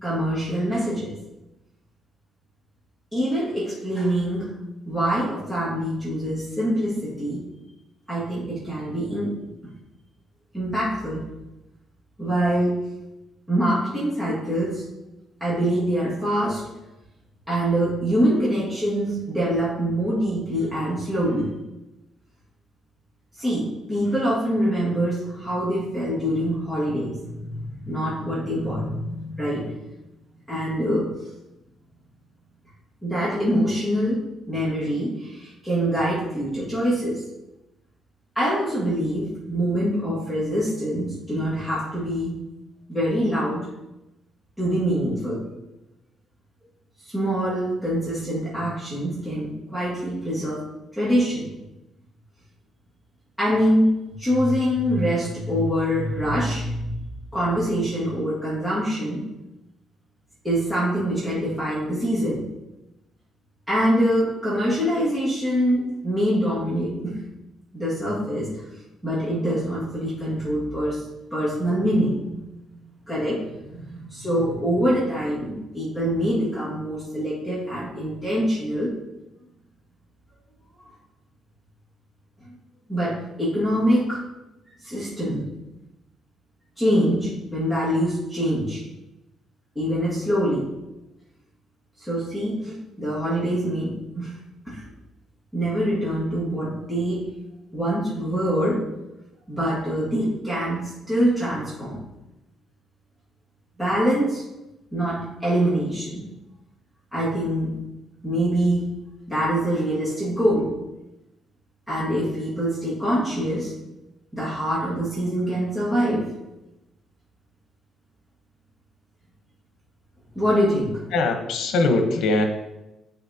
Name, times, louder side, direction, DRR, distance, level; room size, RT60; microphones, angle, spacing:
voice 1, 0.0-1.2 3.1-4.5 4.9-7.4 8.1-9.4 9.6-9.7 10.5-11.3 12.2-12.9 13.5-14.8 15.4-16.7 17.5-21.6 23.4-30.0 30.5-31.3 33.0-37.2 38.4-42.4 42.9-43.7 44.6-45.4 47.1-50.6 50.9-51.5 53.4-57.0 57.3-59.2 60.4-62.5 63.7-67.2 67.7-68.6 69.0-71.0 71.3-72.4 72.7-78.9 80.8-80.9 82.9-84.2 84.8-85.5 86.8-88.8 89.8-90.7 92.0-94.3 94.7-94.8 95.5-97.3 97.7-98.8 99.5-102.0 103.8-104.4 104.9-106.3 107.1-107.8 108.2-108.9 109.3-110.7 111.9-113.7 114.3-116.3 120.4-121.0, equal, 5° right, -10 dB, 1.8 m, -24 dB
voice 2, 121.1-122.4, left 2 dB, 85° left, 5 dB, 0.9 m, -21 dB
9.6 x 4.1 x 2.8 m, 0.96 s
cardioid pair, 175°, 0 cm